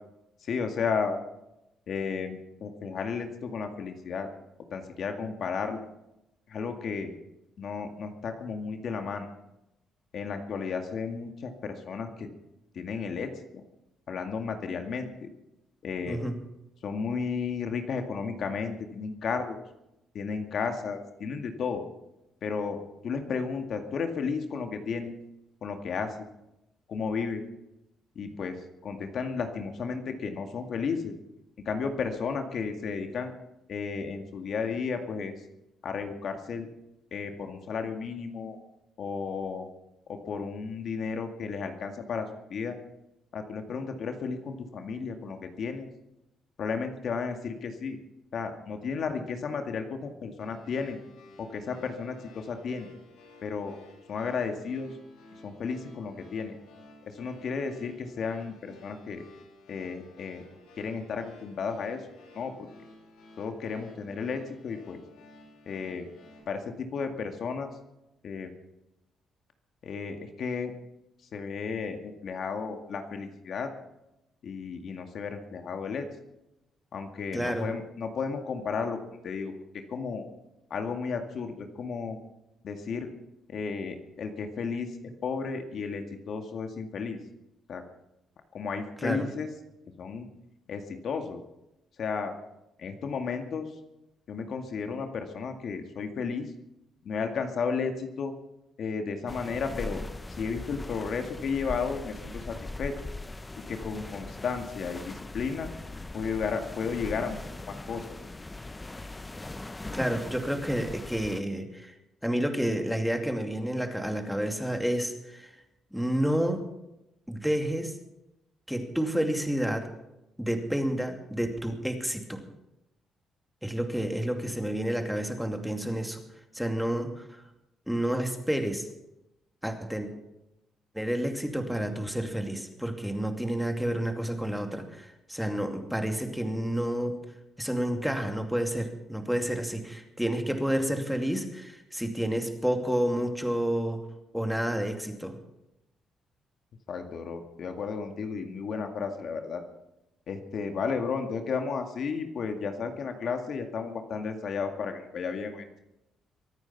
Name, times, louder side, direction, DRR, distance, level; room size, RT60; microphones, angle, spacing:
voice 1, 0.4-1.2 1.9-4.3 4.7-5.8 6.5-7.1 7.6-9.3 10.1-12.3 12.8-13.6 14.1-15.3 15.8-16.2 16.8-19.6 20.1-21.9 22.4-25.2 25.6-26.3 26.9-27.4 28.2-31.1 31.7-33.3 33.7-35.3 35.8-36.7 37.1-38.6 39.0-39.7 40.1-42.8 43.3-45.9 46.6-48.0 48.3-51.0 51.4-52.9 53.4-53.8 54.1-54.9 55.4-56.5 57.1-59.2 59.7-60.4 60.8-62.0 62.3-62.5 63.4-65.0 65.7-66.1 66.5-67.7 68.2-68.5 69.8-70.7 71.3-73.7 74.4-76.1 76.9-79.0 79.2-79.5 79.9-80.3 80.7-82.2 82.6-83.1 83.5-84.9 85.2-87.2 87.7-87.8 88.5-89.5 90.0-90.3 90.7-91.4 92.0-92.3 92.8-93.7 94.3-96.5 97.0-98.3 98.8-100.0 100.4-103.0 103.7-105.7 106.1-107.4 107.7-108.2 146.9-149.6 150.3-155.7, left 5 dB, 60° left, 5 dB, 2.0 m, -33 dB
voice 2, 16.1-16.4 77.3-77.7 89.0-89.3 109.9-111.9 112.2-115.6 115.9-116.7 117.3-117.9 118.7-119.9 120.4-122.4 123.6-126.2 126.5-127.4 127.9-128.9 129.6-130.1 130.9-137.2 137.6-144.0 144.3-145.4, equal, ahead, 4 dB, 2.5 m, -30 dB
sound 1, 50.4-66.4, left 2 dB, 85° left, 7.3 m, -54 dB
sound 2, 99.3-111.4, left 2 dB, 15° left, 0.8 m, -40 dB
23.5 x 9.5 x 5.8 m, 0.89 s
cardioid pair, 90°, 0 cm